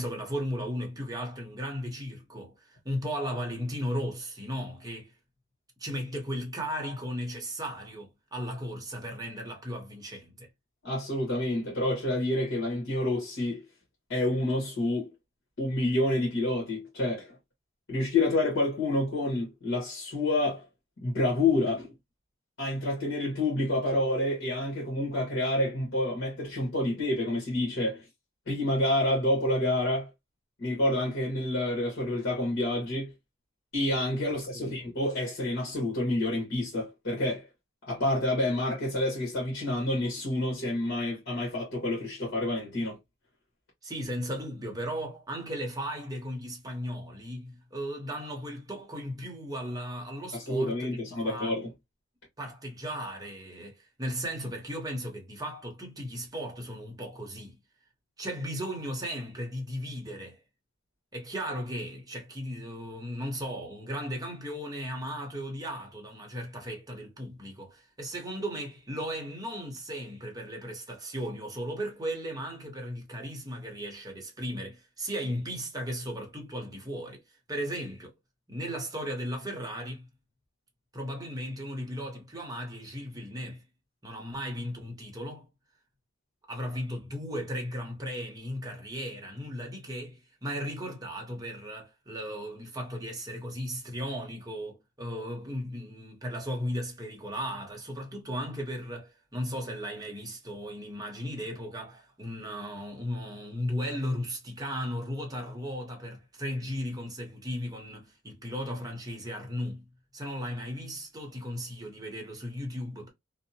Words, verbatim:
che la Formula uno è più che altro un grande circo, un po' alla Valentino Rossi, no? Che ci mette quel carico necessario alla corsa per renderla più avvincente. Assolutamente, però c'è da dire che Valentino Rossi è uno su un milione di piloti, cioè riuscire a trovare qualcuno con la sua bravura a intrattenere il pubblico a parole e anche comunque a creare un po', a metterci un po' di pepe, come si dice, prima gara, dopo la gara, mi ricordo anche nel- nella sua rivalità con Biaggi, e anche allo stesso tempo essere in assoluto il migliore in pista, perché a parte, vabbè, Marquez adesso che sta avvicinando, nessuno si è mai, ha mai fatto quello che è riuscito a fare Valentino. Sì, senza dubbio, però anche le faide con gli spagnoli eh, danno quel tocco in più alla- allo sport Assolutamente, che ti sono fa d'accordo. parteggiare, nel senso perché io penso che di fatto tutti gli sport sono un po' così. C'è bisogno sempre di dividere. È chiaro che c'è chi, eh, non so, un grande campione è amato e odiato da una certa fetta del pubblico e secondo me lo è non sempre per le prestazioni o solo per quelle, ma anche per il carisma che riesce ad esprimere, sia in pista che soprattutto al di fuori. Per esempio, nella storia della Ferrari, probabilmente uno dei piloti più amati è Gilles Villeneuve. Non ha mai vinto un titolo, avrà vinto due, tre gran premi in carriera, nulla di che, ma è ricordato per lo- il fatto di essere così istrionico, eh, mm, per la sua guida spericolata e soprattutto anche per, non so se l'hai mai visto in immagini d'epoca, un, uh, uno- un duello rusticano ruota a ruota per tre giri consecutivi con il pilota francese Arnoux. Se non l'hai mai visto, ti consiglio di vederlo su YouTube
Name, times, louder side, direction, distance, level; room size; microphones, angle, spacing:
voice 1, 0.0-5.1 5.8-10.5 34.3-34.7 43.8-51.5 52.4-57.6 58.2-60.4 61.1-77.2 77.5-78.1 78.5-80.1 80.9-83.6 84.0-85.5 86.5-109.9 110.1-113.1, equal, 20° right, 0.8 m, -36 dB
voice 2, 10.8-13.6 14.1-15.1 15.6-17.4 17.9-20.7 21.0-21.9 22.6-28.0 28.5-30.1 30.6-33.1 33.7-37.5 37.8-43.0 50.3-51.7, left 1 dB, 55° left, 1.1 m, -28 dB
2.7 x 2.0 x 2.6 m
head